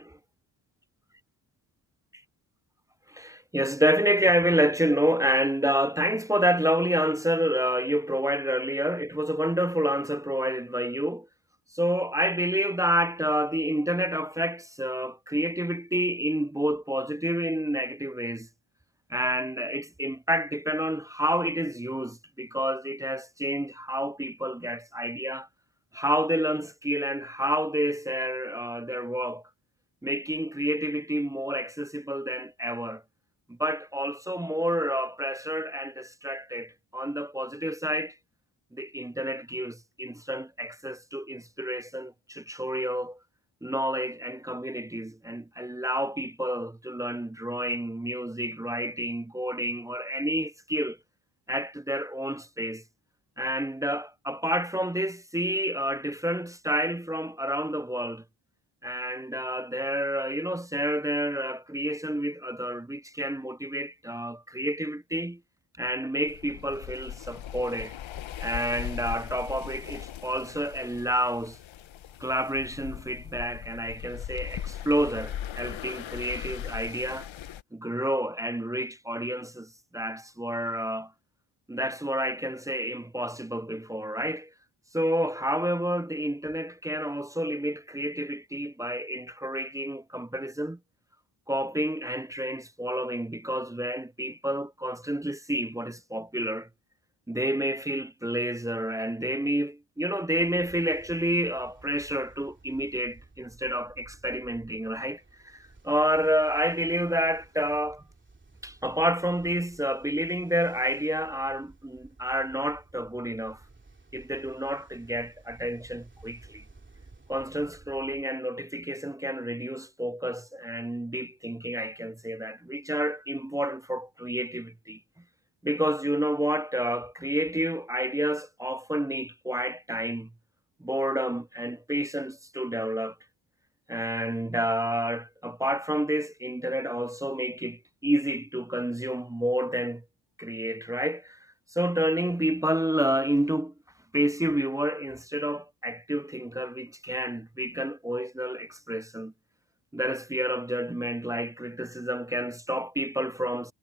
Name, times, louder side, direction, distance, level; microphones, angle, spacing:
voice 1, 3.1-11.3 11.7-18.5 19.1-25.5 25.9-29.4 30.0-33.0 33.5-38.2 38.7-43.2 43.6-51.0 51.5-52.8 53.4-58.2 58.8-65.4 65.8-68.0 68.4-71.6 72.2-77.3 77.7-81.1 81.7-84.5 84.9-90.8 91.5-96.7 97.3-105.6 105.8-108.0 108.6-113.6 114.1-116.6 117.3-125.0 125.6-130.3 130.8-133.2 133.9-140.0 140.4-141.4 141.7-143.7 144.1-149.3 149.9-153.7, equal, 10° right, 0.4 m, -29 dB
Agua Olas, 66.3-77.6, left 11 dB, 75° left, 1.1 m, -39 dB
Ocean, 100.3-118.2, right 3 dB, 25° right, 2.9 m, -55 dB
cardioid pair, 75°, 47 cm